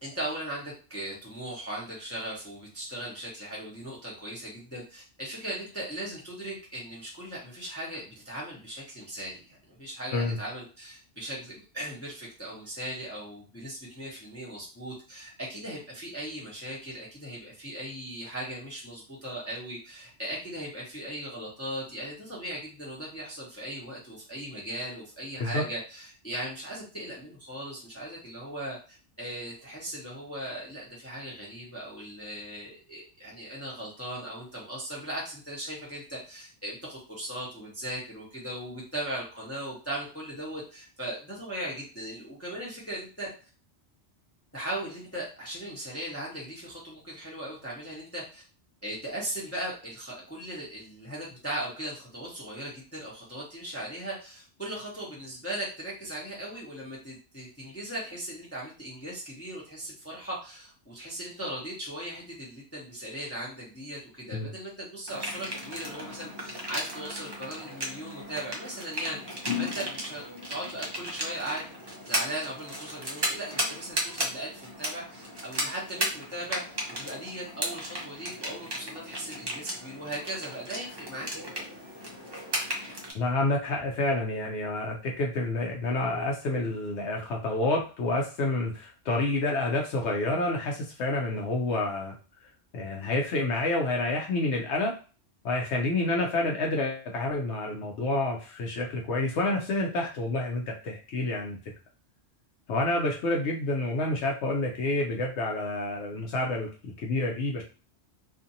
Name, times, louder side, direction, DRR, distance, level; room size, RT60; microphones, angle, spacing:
voice 1, 0.0-43.3 44.5-48.4 48.8-70.2 70.5-71.6 72.1-81.6, right 1 dB, 15° left, -5 dB, 0.6 m, -38 dB
sound 1, 65.1-83.1, equal, 30° right, 0.5 m, -35 dB
voice 2, 83.1-92.1 92.7-94.9 95.4-101.6 102.7-107.6, left 2 dB, 75° left, 0 dB, 0.8 m, -28 dB
2.5 x 2.5 x 2.6 m, 0.36 s
omnidirectional pair, 1.2 m